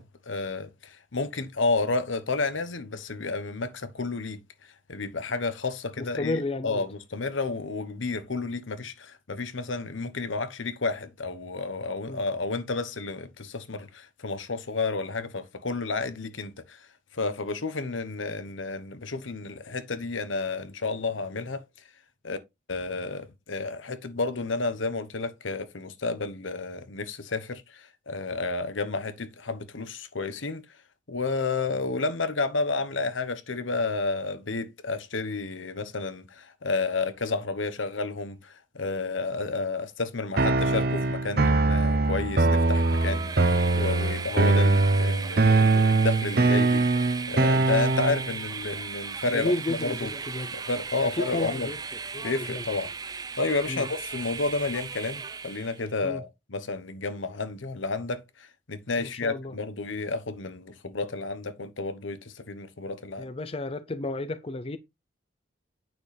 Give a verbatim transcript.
آه، ممكن اه را- طالع نازل، بس بيبقى المكسب كله ليك، بيبقى حاجة خاصة كده مستمر ايه، يعني اه قصدي. مستمرة و- وكبير كله ليك. مفيش مفيش مثلا ممكن يبقى معاك شريك واحد، او او او, مم. أو انت بس اللي بتستثمر في مشروع صغير ولا حاجة، ف- فكل العائد ليك انت. ف- فبشوف ان ان ان إن- بشوف ان الحتة دي انا ان شاء الله هعملها. آه، آه، حتة برضو ان انا زي ما قلت لك، آه، في المستقبل آه، نفسي اسافر، آه، اجمع حتة حبة فلوس كويسين، و... ولما ارجع بقى, بقى اعمل اي حاجة، اشتري بقى بيت، اشتري مثلا آه، كذا عربية اشغلهم، آه، آه، استثمر مع حد، اشاركه في مكان آه، كويس، نفتح مكان، و- ويبقى هو ده ال- ال- ال- الدخل اللي جاي لي. آه، انت انت عارف ان ال- ان الفرق جميل العملة جدا اللي برضو، بتقوله ده. فرق اه اكيد فرق طبعا العملة بيفرق بيفرق بيفرق جامد. طبعا. طيب يا باشا، مم. بص الموضوع ده مليان كلام، خلينا كده مم. مثلا نتجمع عندي ولا عندك، نتناقش ان فيها، شاء عشان الله. برضو ايه اخد من الخبرات اللي عندك، وانت برضو ايه تستفيد من الخبرات اللي يا عندي. باشا رتب مواعيدك ولغيني.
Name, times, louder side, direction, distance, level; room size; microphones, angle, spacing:
voice 1, 0.0-4.4 4.9-16.8 17.1-21.6 22.2-22.4 22.7-30.6 31.1-43.4 43.7-50.1 50.5-51.7 52.2-63.3, left 3 dB, 80° left, 1.1 m, -31 dB
voice 2, 6.0-6.8 12.1-12.2 49.3-50.5 51.2-51.8 52.1-52.6 53.7-53.8 56.0-56.2 59.0-59.5 63.2-64.8, left 2 dB, 30° left, 0.5 m, -32 dB
sound 1, 40.4-48.4, right 3 dB, 50° right, 0.8 m, -22 dB
Train, 42.4-55.9, right 5 dB, 20° right, 0.5 m, -37 dB
9.0 x 6.1 x 3.3 m
head